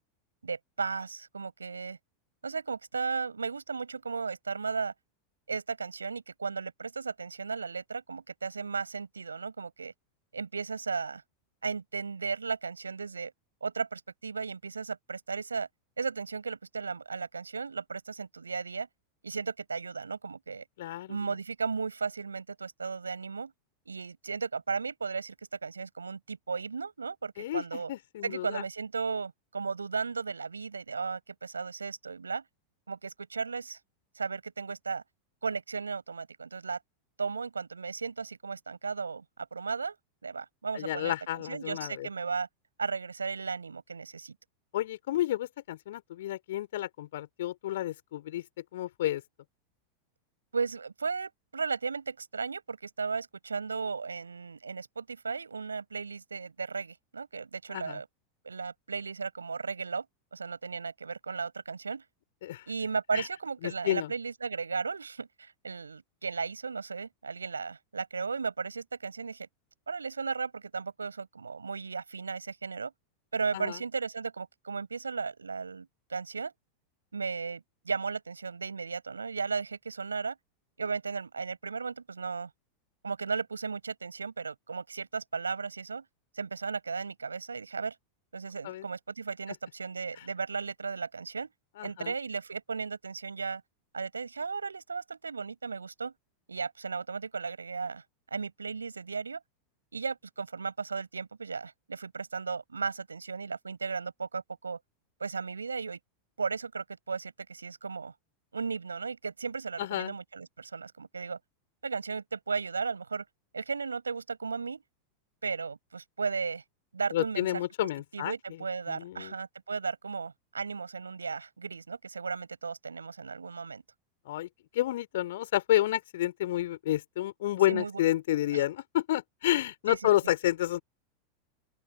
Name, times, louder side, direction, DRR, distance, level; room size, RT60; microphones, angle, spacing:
voice 1, 0.4-2.0 2.4-4.9 5.5-9.9 10.3-11.2 11.6-13.3 13.6-15.7 16.0-18.9 19.2-20.6 21.1-23.5 23.9-25.4 25.6-27.9 28.2-32.4 32.9-33.8 34.2-35.0 35.4-36.8 37.2-40.0 40.2-41.1 41.5-42.5 42.8-44.4 50.5-58.1 58.4-60.1 60.3-62.0 62.7-69.5 69.9-72.9 73.3-76.5 77.1-80.4 80.8-82.5 83.0-86.1 86.3-88.0 88.3-91.5 91.8-93.6 93.9-96.1 96.5-98.0 98.3-99.4 99.9-104.8 105.2-106.0 106.4-108.1 108.5-111.4 111.8-113.2 113.5-114.8 115.4-116.6 116.9-123.8 127.7-127.9 128.5-128.6 129.9-130.0, right 5 dB, 75° right, 7.0 m, -35 dB
voice 2, 20.8-21.2 27.4-28.6 40.7-42.1 44.7-49.2 57.7-58.0 62.4-62.7 63.1-63.3 63.6-64.1 73.5-73.8 88.6-88.9 91.8-92.1 109.8-110.1 117.1-118.3 118.9-119.3 124.3-124.5 124.7-130.8, left 14 dB, 60° left, 3.8 m, -30 dB
open air
figure-of-eight pair, 90°, 0 cm